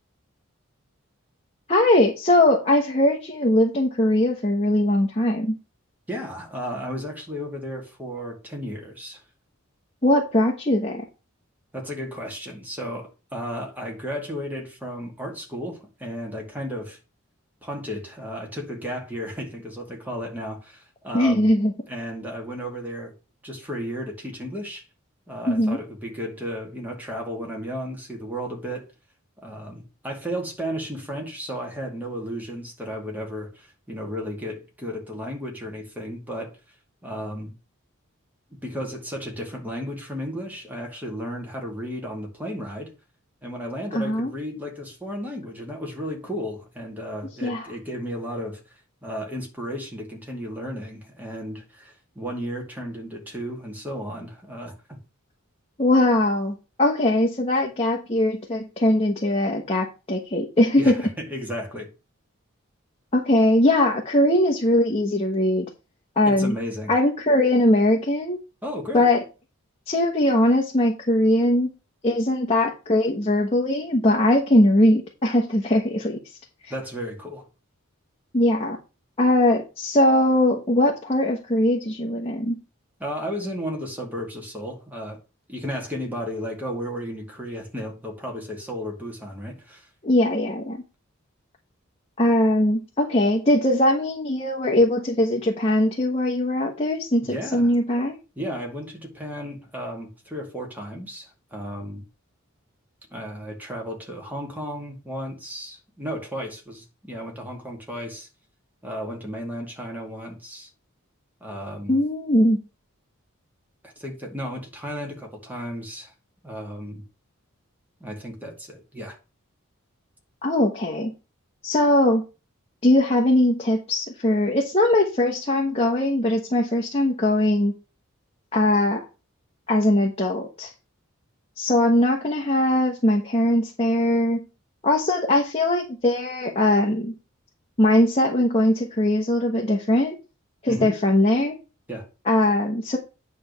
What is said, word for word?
Hi, so I've heard you lived in Korea for a really long time. Yeah, uh, I was actually over there for ten years. What brought you there? That's a good question. So, uh, I graduated from art school and I kind of punted. Uh, I took a gap year, I think is what they call it now. Um, and I went over there just for a year to teach English. Uh, I thought hmm it would be good to, you know, travel when I'm young, see the world a bit. Um, I failed Spanish and French, so I had no illusions that I would ever, you know, really get good at the language or anything. But um, because it's such a different language from English, I actually learned how to read on the plane ride. And when I landed, I could Uh-huh. read like this foreign language, and that was really cool. And uh, it, Yeah. it gave me a lot of uh, inspiration to continue learning. And one year turned into two, and so on. Uh, Wow. Okay, so that gap year took turned into a gap yeah, decade. exactly. Okay, yeah, Korean is really easy to read. It's Um, amazing. I'm Korean American, Oh, great. but to be honest, my Korean isn't that great verbally, but I can read at the very least. That's very cool. Yeah. Uh, so what part of Korea did you live in? Uh, I was in one of the suburbs of Seoul. Uh, you can ask anybody, like, oh, where were you in Korea? And they'll, they'll probably say Seoul or Busan, right? Yeah, yeah, yeah. Um, okay. Did does that mean you were able to visit Japan too while you were out there since it's so Yeah. nearby? Yeah, I went to Japan um, three or four times. Um, I, I traveled to Hong Kong once. No, twice. Was yeah, I went to Hong Kong twice. Uh, went to mainland China once. Um, Mm. I think that no, I went to Thailand a couple times. Um, I think that's it. Yeah. Oh, okay. So, do you have any tips for, it's not my first time going, but it's my first time going uh as an adult. So I'm not gonna have my parents there. Also, I feel like their um mindset when going to Korea is a little bit different because they're hmm from there. Yeah. Um, so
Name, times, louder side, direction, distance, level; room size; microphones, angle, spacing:
voice 1, 1.7-5.5 10.0-11.0 21.1-21.7 25.5-25.8 43.9-44.3 47.4-47.7 55.8-60.9 63.1-65.6 66.2-66.5 66.9-68.4 68.9-69.2 69.9-71.7 72.0-76.2 76.6-76.7 78.3-78.8 79.2-82.6 90.0-90.8 92.2-98.2 111.9-112.6 120.4-121.1 121.6-122.2 122.8-127.7 128.5-129.0 129.7-130.7 131.6-134.5 134.8-137.1 137.8-140.2 140.6-141.6 142.3-143.0, left 1 dB, 30° left, 1.3 m, -20 dB
voice 2, 6.1-9.2 11.7-17.0 17.6-21.5 21.9-23.1 23.4-24.9 25.3-28.9 29.4-36.5 37.0-37.5 38.6-42.9 43.4-55.0 60.8-61.9 66.3-66.9 68.6-69.1 76.7-77.5 83.0-85.2 85.5-89.9 97.2-97.7 98.4-102.0 103.1-108.3 108.8-110.7 111.4-112.0 113.8-116.1 116.4-117.0 118.0-119.2 140.7-140.9 141.9-142.1, equal, 10° right, 2.3 m, -34 dB
9.5 x 3.6 x 6.8 m
head